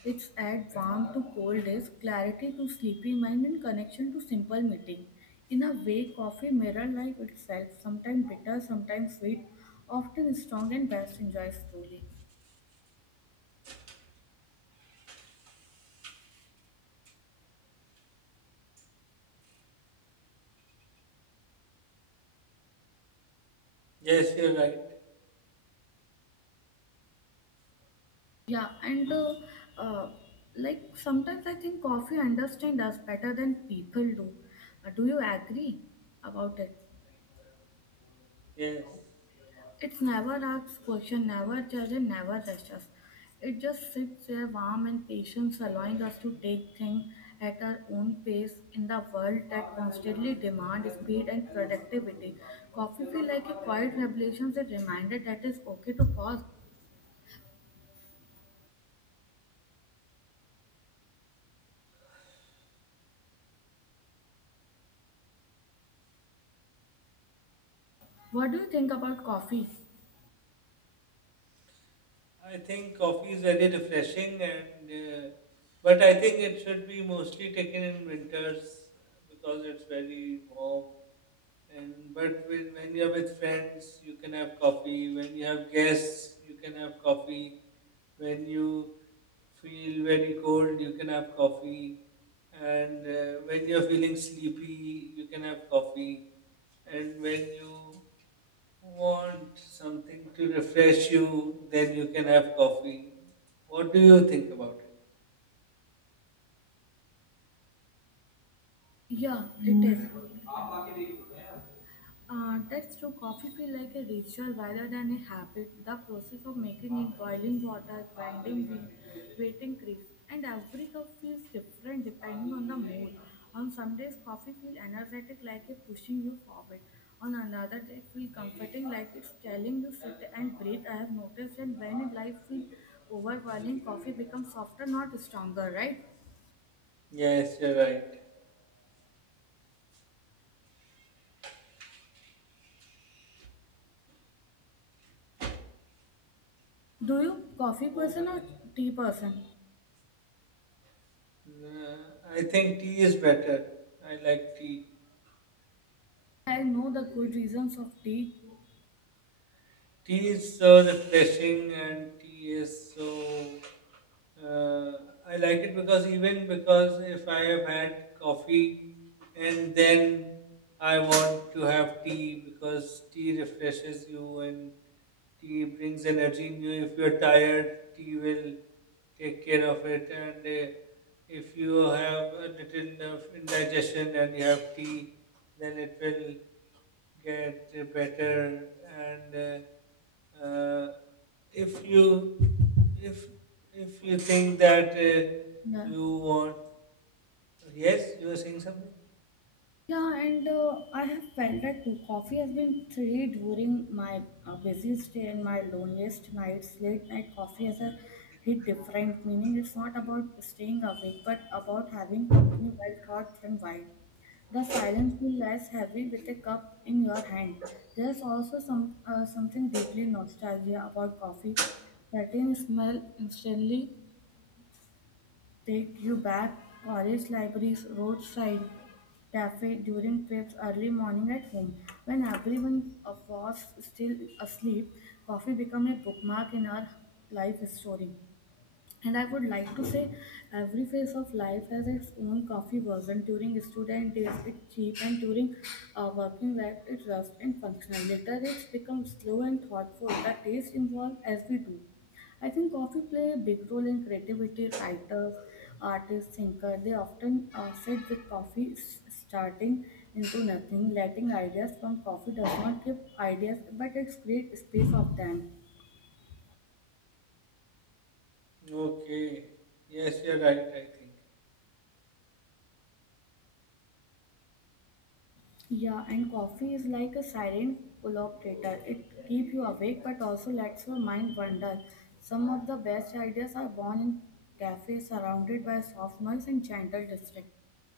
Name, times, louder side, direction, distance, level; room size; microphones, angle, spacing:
voice 1, 0.0-5.1 5.5-12.2 28.5-30.3 30.5-35.8 36.2-36.7 37.4-37.5 38.8-39.0 39.4-56.4 57.3-57.4 68.2-69.8 109.1-120.0 120.3-126.8 127.2-136.0 147.0-149.5 156.5-158.6 195.6-196.1 199.9-213.8 214.2-221.6 222.1-223.9 225.7-229.0 229.3-237.0 237.3-238.2 239.0-251.8 252.1-259.0 259.3-265.5 275.7-284.1 284.6-287.5, left 3 dB, 65° left, 1.1 m, -33 dB
voice 2, 24.0-24.8 38.6-38.8 72.4-75.3 75.8-78.6 79.4-80.9 81.7-83.8 84.2-86.3 86.6-87.5 88.2-88.9 89.6-91.9 92.5-96.2 96.9-98.0 98.8-103.1 103.7-104.7 137.1-138.0 141.4-141.5 141.8-141.9 145.4-145.6 151.5-153.6 154.0-154.8 160.1-162.7 163.0-163.7 164.4-167.9 168.2-168.7 169.3-170.3 170.8-172.8 173.1-174.7 175.4-177.7 178.0-178.5 179.2-180.7 181.3-185.0 185.6-186.3 187.2-189.6 190.4-190.9 191.5-192.5 192.8-193.2 193.7-195.3 195.9-196.5 197.6-198.9 212.3-212.5 214.7-214.8 219.7-219.9 221.6-221.7 254.7-254.8 268.6-269.4 269.9-270.9, right 4 dB, 75° right, 1.6 m, -27 dB
18.5 x 6.7 x 2.9 m
omnidirectional pair, 1.4 m